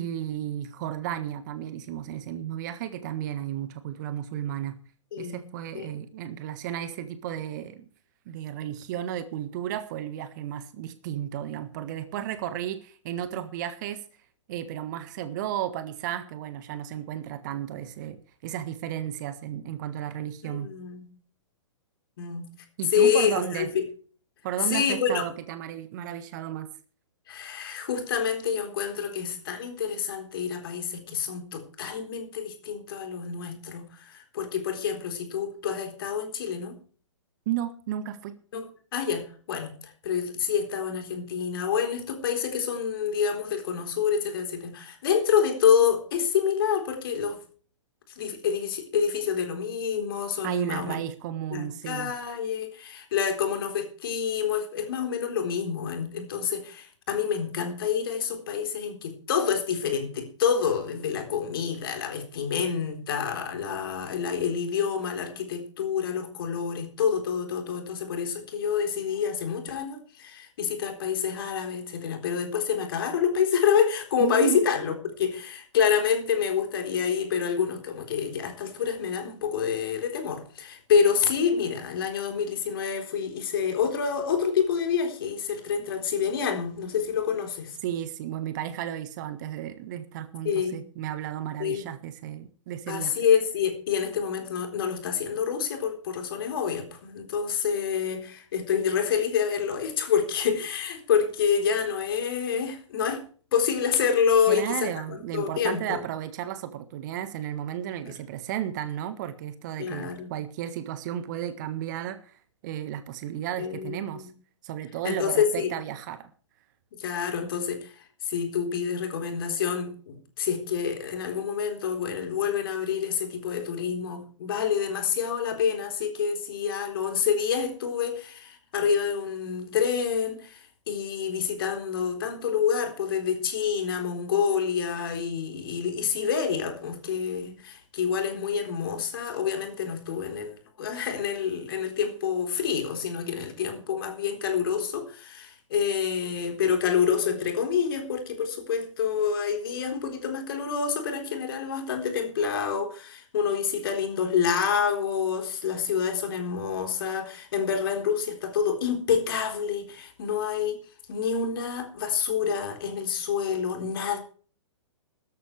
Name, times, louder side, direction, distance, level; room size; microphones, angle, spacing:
voice 1, 0.0-4.8 5.2-7.9 8.2-14.0 14.5-20.7 22.8-23.7 24.4-26.7 37.4-38.4 50.4-52.1 74.2-74.6 87.8-93.1 104.5-114.3 114.6-116.3, right 11 dB, 40° right, 1.5 m, -33 dB
voice 2, 5.1-5.4 5.7-5.9 20.4-21.1 22.2-22.5 22.9-23.7 24.6-25.2 27.3-36.8 38.5-47.4 48.2-51.0 51.5-87.8 90.4-90.8 91.6-91.9 92.9-103.2 103.5-106.0 108.1-108.2 109.8-110.3 113.6-114.3 115.0-115.7 116.9-160.8 161.1-164.2, left 7 dB, 50° left, 4.0 m, -27 dB
17.0 x 13.5 x 3.3 m
figure-of-eight pair, 115°, 16 cm